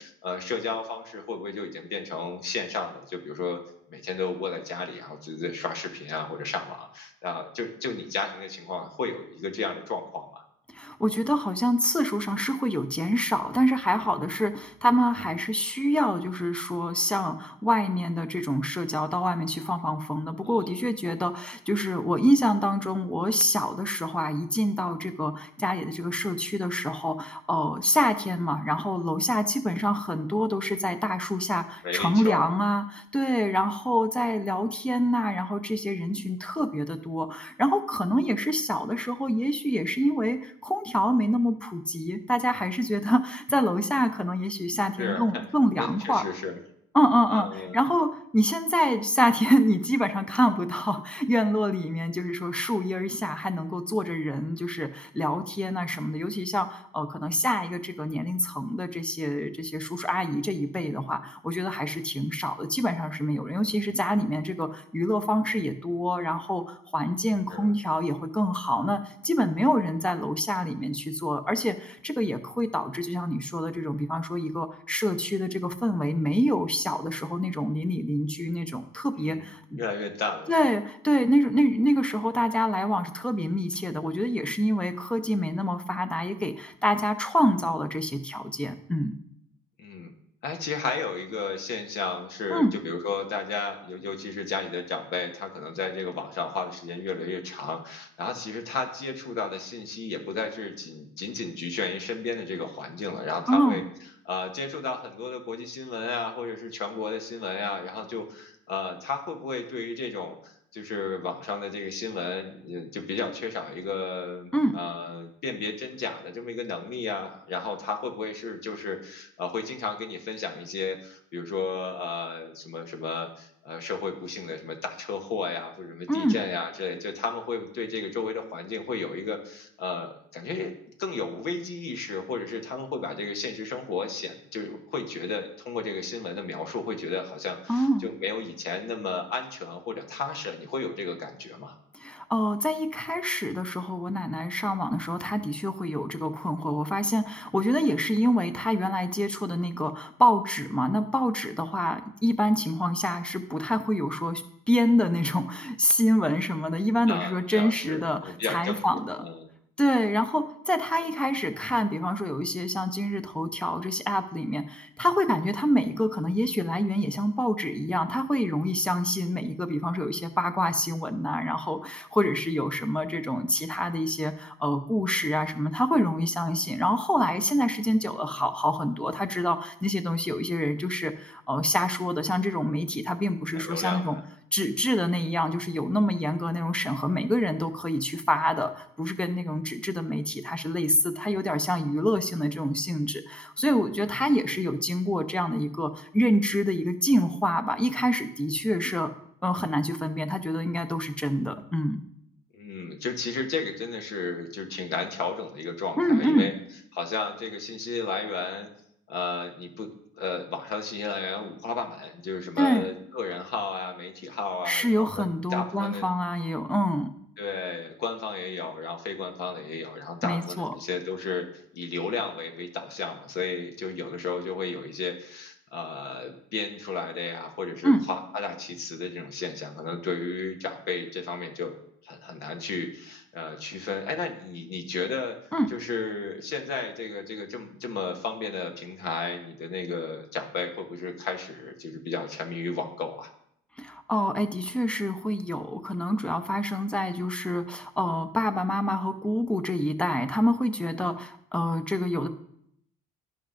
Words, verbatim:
呃，社交方式会不会就已经变成线上的？就比如说每天都窝在家里，然后就在刷视频啊，或者上网啊，就就你家庭的情况会有一个这样的状况吗？我觉得好像次数上是会有减少，但是还好的是，他们还是需要就是说像外面的这种社交，到外面去放放风的。不过我的确觉得，就是我印象当中，我小的时候啊，一进到这个家里的这个社区的时候，呃，夏天嘛，然后楼下基本上很多都是在大树下乘围着凉啊，对，然后在聊天呐、然后这些人群特别的多。然后可能也是小的时候，也许也是因为空调没那么普及，大家还是觉得在楼下可能也许夏天是，更更那确凉快儿。实是，嗯嗯嗯，嗯。然后你现在夏天你基本上看不到院落里面，就是说树荫儿下还能够坐着人，就是聊天呐什么的。尤其像呃，可能下一个这个年龄层的这些这些叔叔阿姨这一辈的话，我觉得还是挺少的，基本上是没有人。尤其是家里面这个娱乐方式也多，然后环境空调也会更好，那基本没有人在楼下里面去做，而且这个也会导致，就像你说的这种，比方说一个社区的这个氛围，没有小的时候那种邻里邻居那种特别越来越淡了。对对，那种那那个时候大家来往是特别密切的，我觉得也是因为科技没那么发达，也给大家创造了这些条件。嗯。嗯，哎，其实还有一个现象是，就比嗯，如说大家尤尤其是家里的长辈，他可能在这个网上花的时间越来越长，然后其实他接触到的信息也不再是仅仅仅局限于身边的这个环境了，然后他会嗯，呃接触到很多的国际新闻啊，或者是全国的新闻啊，然后就呃他会不会对于这种就是网上的这个新闻，呃，就比较缺少一个嗯。呃辨别真假的这么一个能力啊，然后他会不会是就是呃会经常给你分享一些，比如说呃什么什么呃社会不幸的什么大车祸呀，或者什么地震嗯。呀之类，就他们会对这个周围的环境会有一个呃感觉更有危机意识，或者是他们会把这个现实生活显就是会觉得通过这个新闻的描述，会觉得好像就哦。没有以前那么安全或者踏实，你会有这个感觉吗？哦，在一开始的时候，我奶奶上网的时候，她的确会有这个困惑。我发现，我觉得也是因为她原来接触的那个报纸嘛，那报纸的话，一般情况下是不太会有说编的那种新闻什么的，一般都是说真要实的是比较采正经，访的。嗯。对，然后在他一开始看，比方说有一些像今日头条这些 App 里面，他会感觉他每一个可能也许来源也像报纸一样，他会容易相信每一个，比方说有一些八卦新闻呐、然后或者是有什么这种其他的一些呃故事啊什么，他会容易相信。然后后来现在时间久了好好很多，他知道那些东西有一些人就是呃瞎说的，像这种媒体，它并不是说像那种纸质的那一样，就是有那么严格那种审核，每个人都可以去发的，不是跟那种纸质的媒体它是类似，它有点像娱乐性的这种性质。所以我觉得他也是有经过这样的一个认知的一个进化吧。一开始的确是，呃，很难去分辨，他觉得应该都是真的。嗯。嗯，就其实这个真的是就是挺难调整的一个状态，因为嗯嗯。好像这个信息来源，呃，你不呃，网上的信息来源五花八门，就是什么对，个人号啊、媒体号啊，是有然后很多大部分的官方啊，也有嗯，对，官方也有，然后非官方的也有，然后大部分的这没错。些都是以流量为为导向嘛，所以就有的时候就会有一些，呃，编出来的呀，或者是夸嗯，夸大其词的这种现象，可能对于长辈这方面就很很难去呃区分。哎，那你你觉得就嗯，是现在这个这个这么这么方便的平台，你的那个长辈会不会是开始就是比较沉迷于网购啊？哦，哎，的确是会有，可能主要发生在就是，呃，爸爸妈妈和姑姑这一代，他们会觉得，呃，这个有的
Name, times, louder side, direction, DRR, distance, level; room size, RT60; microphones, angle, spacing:
voice 1, 0.2-3.6 3.9-10.4 20.4-20.7 31.8-32.4 45.0-45.2 45.8-46.6 47.3-47.7 67.5-67.7 79.2-79.4 79.8-80.5 89.8-90.1 90.4-103.8 104.2-130.7 131.0-141.8 157.1-158.8 159.2-159.5 183.6-184.2 202.5-206.5 206.9-208.7 209.1-216.1 217.4-221.5 221.7-231.8 232.0-235.4 235.7-243.3, left 5 dB, 75° left, 6 dB, 1.0 m, -33 dB
voice 2, 10.7-46.2 46.9-79.8 80.5-89.2 92.5-92.7 103.5-103.8 114.5-114.8 126.1-126.4 137.7-138.1 141.9-159.2 159.8-184.2 184.5-199.1 199.4-202.0 206.0-206.5 212.6-212.9 214.6-217.1 220.2-220.7 227.8-228.1 235.5-235.7 243.8-252.3, equal, 5° left, 8 dB, 0.6 m, -26 dB
11.5 x 5.3 x 2.5 m, 0.70 s
cardioid pair, 110°, 17 cm